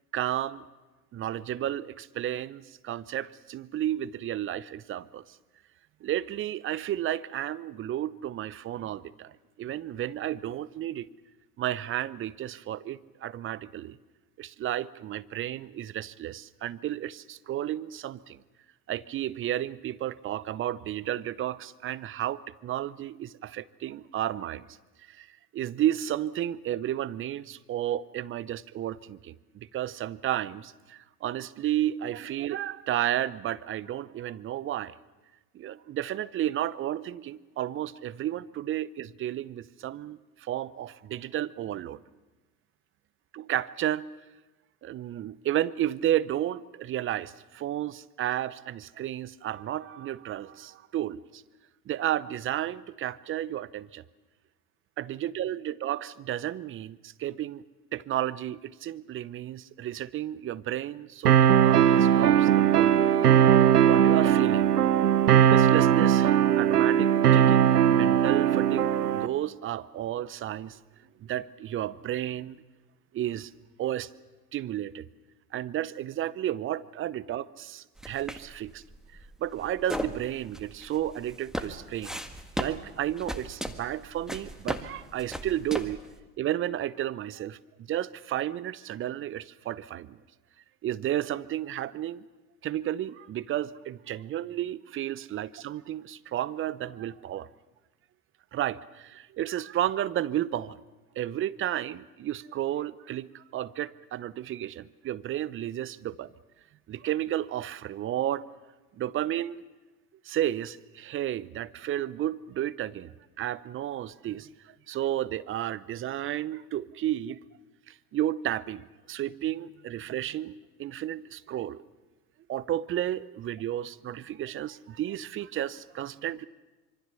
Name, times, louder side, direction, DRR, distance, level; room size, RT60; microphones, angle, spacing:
voice 1, 0.1-0.6 1.1-5.4 6.0-9.3 9.6-11.1 11.6-14.0 14.4-18.4 18.9-24.7 25.1-25.3 25.5-34.9 35.5-42.0 43.3-44.0 44.8-51.4 51.9-54.0 55.0-57.6 57.9-64.7 65.5-68.9 69.1-70.8 71.2-72.6 73.1-73.5 73.8-74.1 74.5-75.1 75.5-78.8 79.4-82.1 82.6-86.0 86.4-90.2 90.8-92.2 92.6-97.5 98.5-100.8 101.2-106.3 106.9-108.5 108.9-109.6 110.2-114.5 114.9-117.4 117.9-120.5 120.8-121.8 122.5-126.4, right 12 dB, 25° right, 18 dB, 0.8 m, -32 dB
sound 1, 61.3-69.3, right 10 dB, 80° right, 1.0 m, -20 dB
sound 2, 78.0-86.2, equal, ahead, 1.6 m, -37 dB
25.5 x 24.0 x 7.0 m, 1.2 s
figure-of-eight pair, 80°, 46 cm